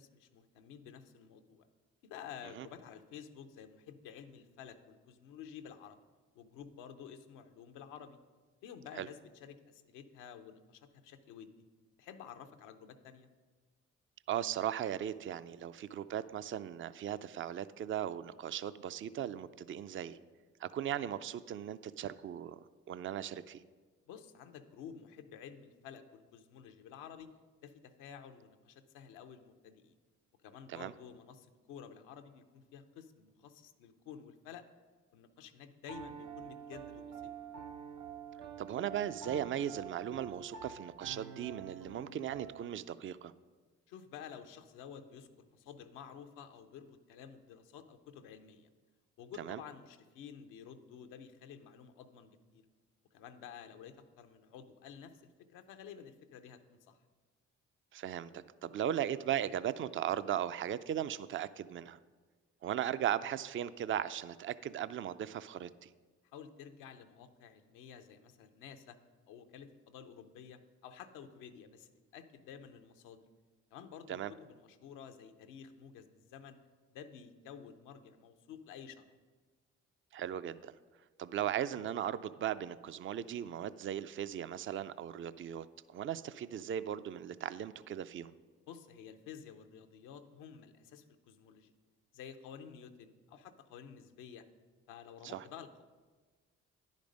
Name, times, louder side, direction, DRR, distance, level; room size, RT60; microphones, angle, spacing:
voice 1, 0.0-1.7 2.0-6.0 6.3-8.2 8.6-11.5 12.0-13.3 24.1-27.3 27.6-29.9 30.4-34.6 35.1-37.3 43.9-48.7 49.2-52.6 53.1-57.0 66.3-69.0 69.3-73.3 73.7-76.6 76.9-79.0 88.7-91.7 92.1-94.4 94.9-95.8, left 8 dB, 90° left, 8 dB, 0.6 m, -51 dB
voice 2, 14.3-20.2 20.6-22.6 22.9-23.6 30.7-30.9 38.6-43.3 49.4-49.6 57.9-62.0 62.6-65.9 74.1-74.3 80.1-80.8 81.2-85.7 85.9-88.3 95.2-95.5, right 10 dB, 40° right, 15 dB, 0.4 m, -37 dB
Piano, 35.9-42.7, right 7 dB, 70° right, 0.8 m, -47 dB
10.5 x 5.3 x 5.2 m, 1.4 s
supercardioid pair, 50°, 31 cm